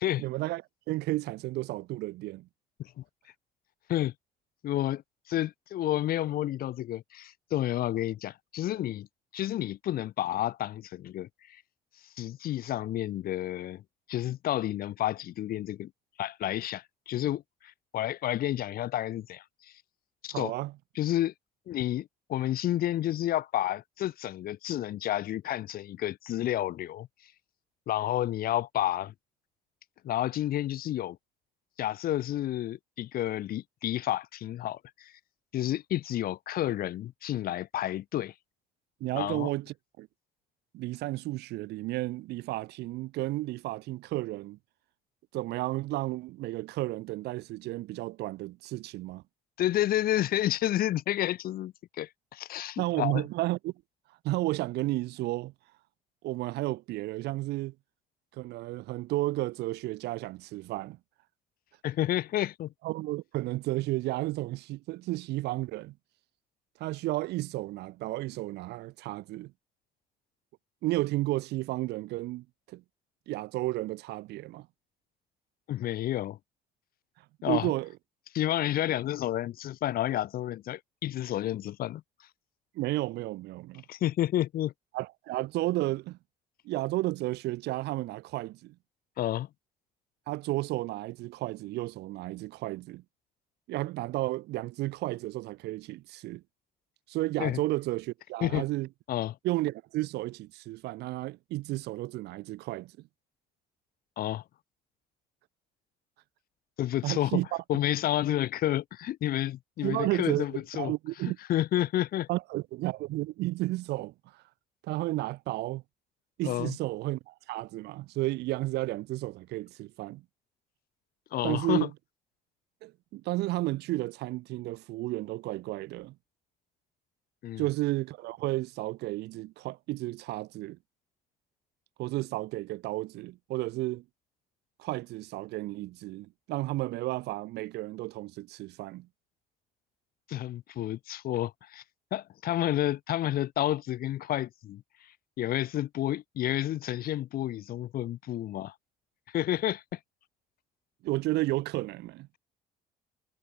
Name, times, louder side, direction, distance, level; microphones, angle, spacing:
voice 1, 0.2-0.6 0.9-2.5 20.3-20.7 39.0-40.1 40.7-44.6 45.3-49.2 52.8-53.7 54.2-55.5 56.2-57.7 58.3-61.0 62.8-65.9 66.8-69.5 70.8-72.8 73.3-74.7 77.4-77.9 82.7-83.8 84.9-86.2 86.6-88.7 90.3-93.0 93.7-96.4 97.1-98.9 99.4-102.9 107.0-107.6 109.8-110.5 110.7-111.4 112.3-114.4 114.8-115.8 116.4-120.2 121.4-121.9 122.8-126.2 127.6-130.8 132.0-134.0 134.8-139.1 151.0-152.4, right 18 dB, 80° right, 0.9 m, -32 dB
voice 2, 4.6-5.0 5.3-9.1 9.3-11.6 12.2-13.8 14.1-15.9 16.2-19.4 20.2-20.5 21.0-21.3 21.7-27.1 27.9-29.1 30.0-31.2 31.8-35.1 35.5-38.3 39.1-39.5 49.6-53.2 61.8-62.7 75.7-76.4 77.4-77.7 78.3-82.0 83.9-84.7 89.2-89.5 97.4-97.6 98.4-98.7 99.1-99.4 104.2-104.4 106.8-107.4 107.7-110.9 111.5-112.3 116.4-116.8 121.3-121.9 127.4-127.6 140.3-141.8 142.1-144.8 145.4-148.7 149.3-150.0, left 13 dB, 60° left, 1.0 m, -30 dB
cardioid pair, 110°, 17 cm